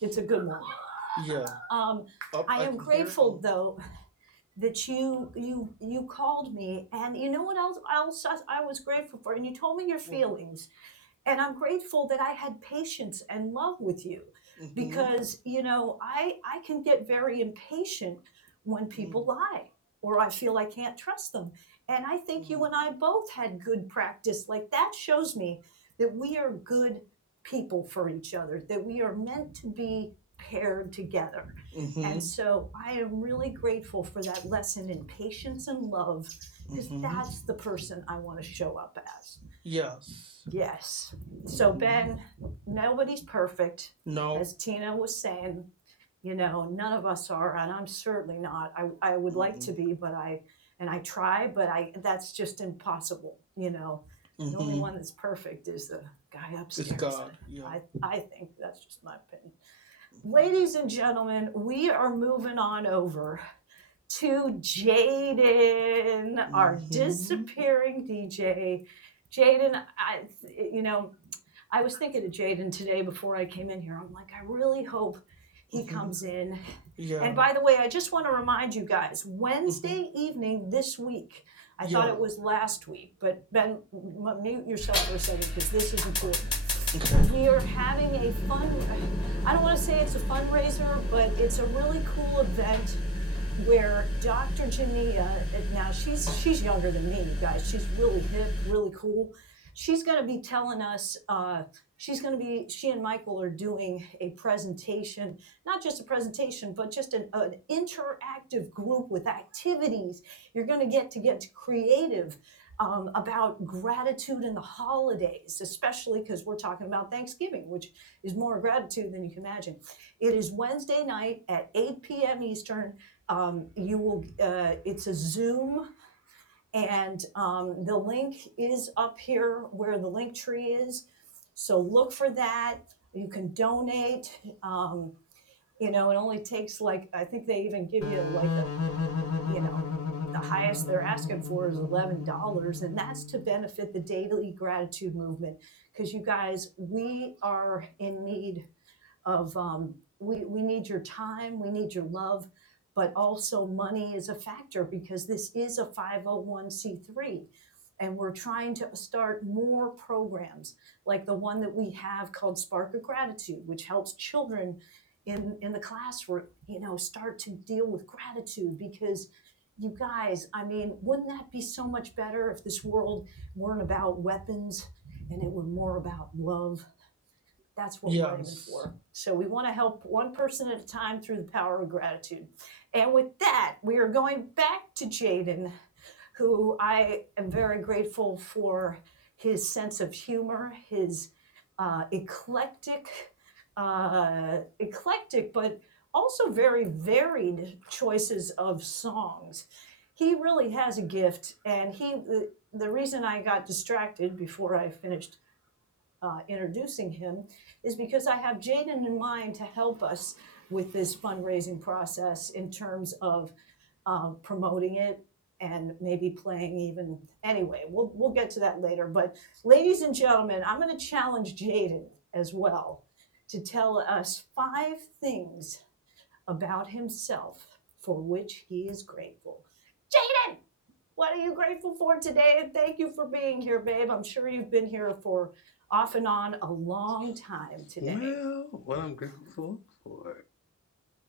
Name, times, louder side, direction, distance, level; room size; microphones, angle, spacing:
voice 1, 0.0-4.0 4.6-10.9 11.3-14.2 14.8-18.2 18.7-19.6 20.0-21.5 21.9-25.6 26.0-27.0 27.4-30.1 30.4-31.5 32.0-36.4 36.7-39.3 40.5-43.9 44.3-45.6 46.2-50.4 50.8-54.0 54.5-57.0 57.6-58.2 58.6-58.7 59.0-59.2 60.2-63.5 64.1-68.8 69.3-71.1 71.7-75.1 75.7-76.8 77.2-81.4 81.8-86.4 86.7-86.9 87.2-93.0 93.6-99.3 99.8-101.6 102.0-105.3 105.7-112.3 112.8-117.8 118.2-122.9 123.3-125.9 126.7-131.0 131.6-132.8 133.1-135.1 135.8-138.7 139.5-139.8 140.3-145.5 146.0-148.6 149.2-149.9 150.2-152.4 153.0-157.4 158.0-160.7 161.1-164.7 165.3-166.4 166.7-169.2 169.8-173.2 173.6-174.9 175.2-176.8 177.8-178.9 179.2-189.0 189.4-191.3 191.8-193.3 193.8-195.7 196.1-199.9 200.2-202.5 202.7-205.3 206.2-207.4 207.8-213.5 214.1-215.1 215.6-217.2 217.4-219.3 219.6-222.9 223.5-225.0 225.2-225.8 226.5-227.5 228.1-229.6 230.1-230.6 231.2-235.5 235.9-238.2, right 5 dB, 75° right, 0.6 m, -29 dB
voice 2, 1.2-1.5 2.3-3.4 10.1-10.2 14.6-15.1 18.9-19.2 22.4-22.7 31.7-32.2 36.7-37.2 39.6-40.4 41.5-42.1 44.1-44.4 49.3-49.7 54.4-54.9 56.8-57.8 60.1-60.2 66.5-67.5 75.7-76.2 77.0-77.4 79.7-80.0 81.8-82.2 86.2-86.4 86.9-87.4 178.0-178.9, right 3 dB, 25° right, 0.4 m, -35 dB
sound 1, 84.8-98.7, equal, 25° left, 0.6 m, -29 dB
sound 2, 138.0-143.5, left 5 dB, 85° left, 0.6 m, -33 dB
voice 3, 237.8-240.4, left 6 dB, 55° left, 0.3 m, -36 dB
2.4 x 2.4 x 3.3 m
head